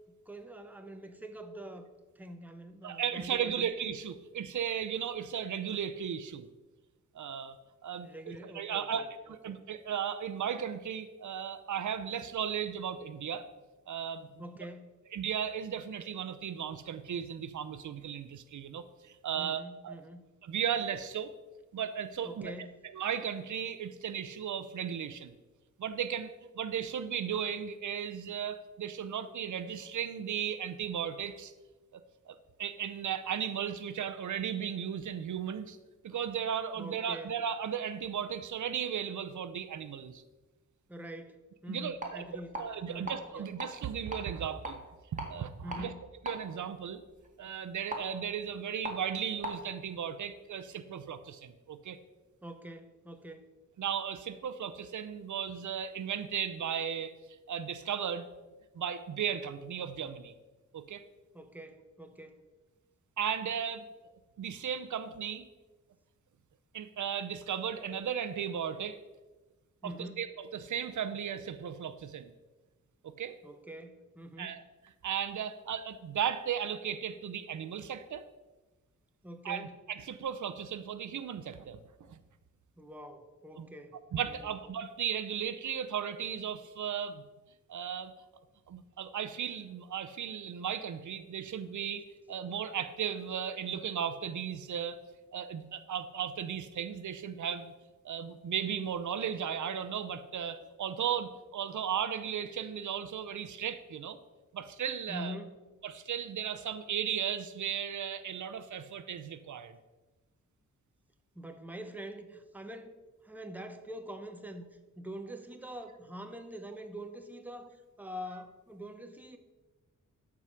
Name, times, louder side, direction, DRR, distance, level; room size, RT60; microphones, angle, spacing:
voice 1, 0.1-1.9 2.2-3.7 8.0-9.1 9.5-9.6 14.4-15.0 19.3-20.2 22.2-22.7 36.8-37.4 40.9-43.5 45.6-46.0 52.4-53.5 61.3-62.4 69.8-70.2 73.4-74.6 79.2-79.8 82.8-84.6 105.1-105.6 111.3-113.0 113.2-114.7 115.0-119.4, equal, 5° right, 6 dB, 0.8 m, -45 dB
voice 2, 2.8-6.5 7.1-7.6 7.8-13.5 13.9-14.4 15.1-20.0 20.4-21.3 21.7-22.5 22.9-25.3 25.8-31.5 32.3-35.8 36.0-40.2 41.7-42.2 42.6-44.8 45.1-45.9 46.2-47.0 47.4-52.0 53.8-57.1 57.5-58.3 58.7-60.3 60.7-61.0 63.2-63.8 64.4-65.5 66.7-69.0 69.8-72.3 73.0-73.4 74.4-74.6 75.0-78.2 79.4-81.8 82.1-82.2 83.6-83.7 84.1-87.2 87.7-88.1 88.7-95.0 95.3-97.7 98.0-104.2 104.5-105.4 105.8-109.8, right 8 dB, 75° right, 11 dB, 0.6 m, -36 dB
sound 1, 41.8-49.6, right 1 dB, 25° right, 1.8 m, -43 dB
12.5 x 4.9 x 5.7 m, 1.2 s
wide cardioid pair, 115°, 31 cm